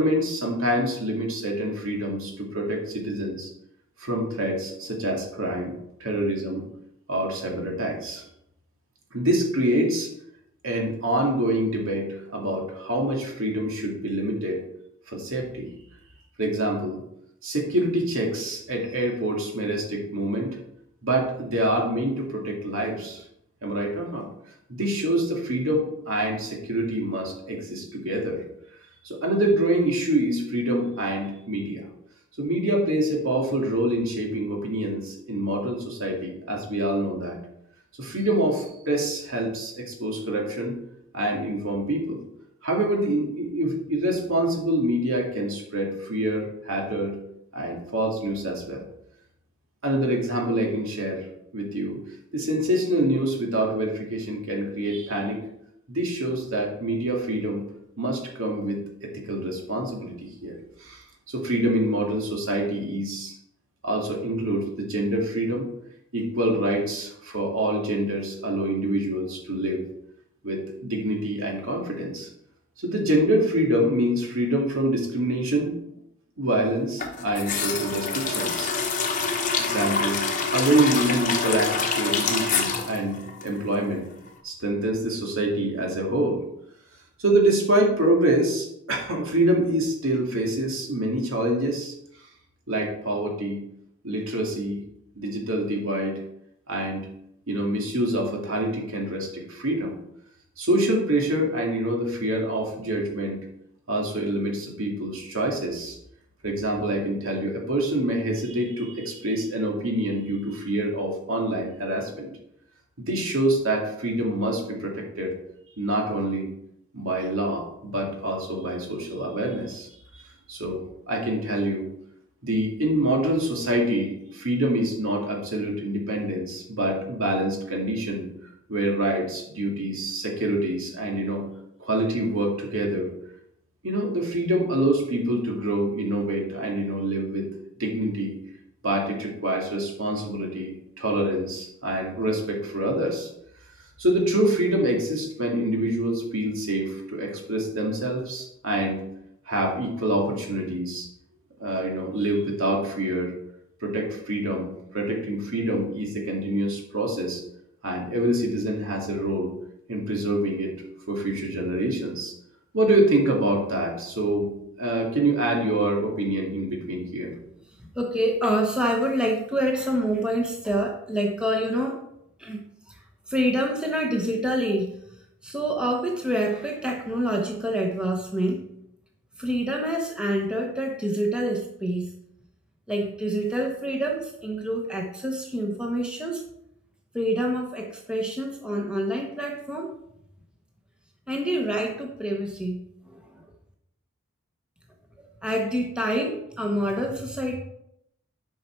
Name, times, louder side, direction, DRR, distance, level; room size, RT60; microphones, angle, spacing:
voice 1, 0.0-3.5 4.0-5.7 6.0-6.6 7.1-8.2 9.1-10.1 10.6-14.6 15.1-15.7 16.4-17.0 17.4-20.6 21.0-23.2 23.6-24.3 24.7-28.4 29.0-31.9 32.4-37.4 38.0-40.7 41.1-42.2 42.6-47.2 47.5-48.8 49.8-51.3 51.5-52.0 52.3-55.4 55.9-57.6 58.0-60.5 60.8-63.4 63.8-65.7 66.1-69.8 70.4-72.3 72.8-75.8 76.4-78.7 79.6-80.2 80.5-84.1 84.4-86.4 87.2-91.9 92.7-93.6 94.0-94.8 95.2-96.2 96.7-97.1 97.5-100.0 100.6-103.5 103.9-106.0 106.4-112.3 113.0-115.4 115.8-116.5 116.9-120.2 120.5-121.9 122.4-128.3 128.7-131.4 131.8-133.1 133.8-137.5 137.8-138.4 138.8-143.3 144.0-149.0 149.5-151.1 151.6-153.3 153.8-157.4 157.8-159.5 159.9-160.7 161.1-162.3 162.7-164.5 164.8-167.3, right 1 dB, 70° right, 0 dB, 2.3 m, -26 dB
sound 1, 77.0-84.0 84.3-84.4, left 5 dB, 35° left, 1.0 m, -26 dB
voice 2, 167.8-172.0 172.4-173.0 173.3-175.0 175.4-178.6 179.4-182.1 182.9-186.4 187.1-189.9 191.3-192.8 193.1-193.5 195.2-197.6, equal, 5° right, 0 dB, 1.0 m, -27 dB
10.5 x 5.6 x 4.6 m, 0.76 s
head